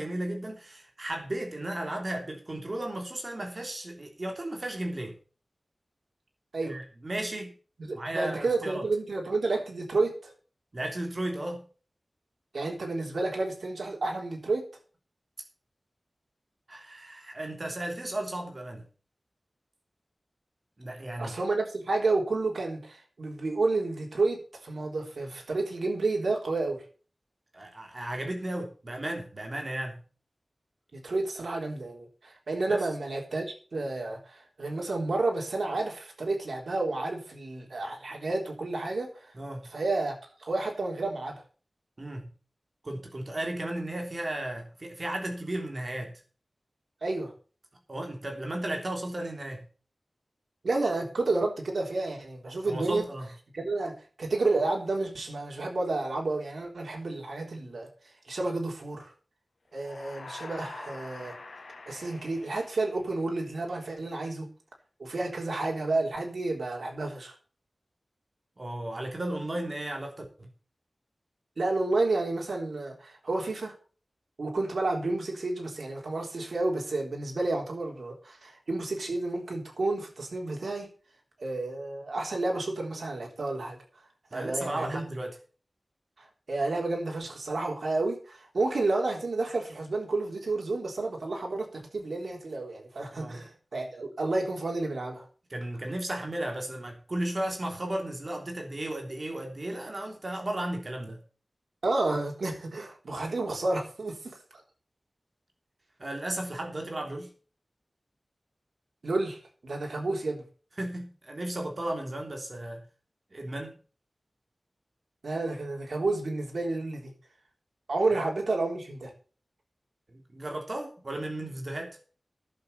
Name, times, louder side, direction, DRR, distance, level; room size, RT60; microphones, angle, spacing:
voice 1, 0.0-5.1 6.6-7.5 7.9-8.9 10.7-11.6 16.7-18.9 20.8-21.4 27.5-30.0 32.7-32.9 39.3-39.7 42.0-42.3 42.8-46.2 47.9-49.7 52.6-53.3 68.6-70.5 84.3-85.3 93.1-93.4 95.5-101.2 106.0-107.3 110.8-112.9 113.3-113.8 118.1-118.2 120.1-122.0, right 1 dB, 45° right, 3 dB, 3.2 m, -35 dB
voice 2, 7.8-10.3 12.5-14.7 21.2-26.8 30.9-33.5 33.7-39.3 39.7-40.1 40.4-41.4 47.0-47.3 50.6-53.0 53.5-57.9 58.3-59.1 59.7-61.4 61.9-64.5 65.0-67.3 71.6-73.7 74.4-80.9 81.4-83.8 84.3-85.0 86.2-95.3 101.8-104.4 109.0-110.4 115.2-117.1 117.9-119.1, right 2 dB, 85° right, 1 dB, 3.8 m, -30 dB
sound 1, 59.7-63.6, left 3 dB, 70° left, 1.7 m, -46 dB
11.5 x 7.6 x 7.2 m, 0.38 s
wide cardioid pair, 75°, 0 cm